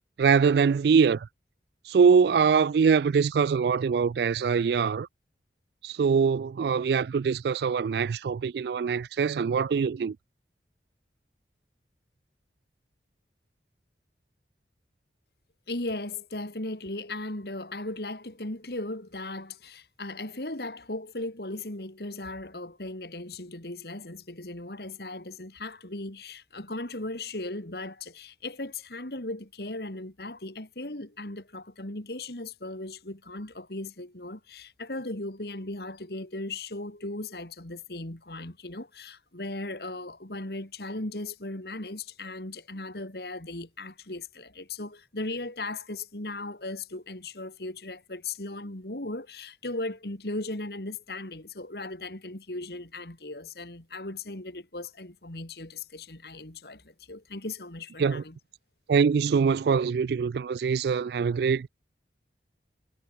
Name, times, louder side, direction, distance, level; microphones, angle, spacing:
voice 1, 0.2-1.3 1.9-5.1 5.8-10.2 58.0-58.2 58.9-61.7, right 6 dB, 65° right, 0.3 m, -23 dB
voice 2, 15.7-58.4, left 2 dB, 60° left, 2.8 m, -37 dB
head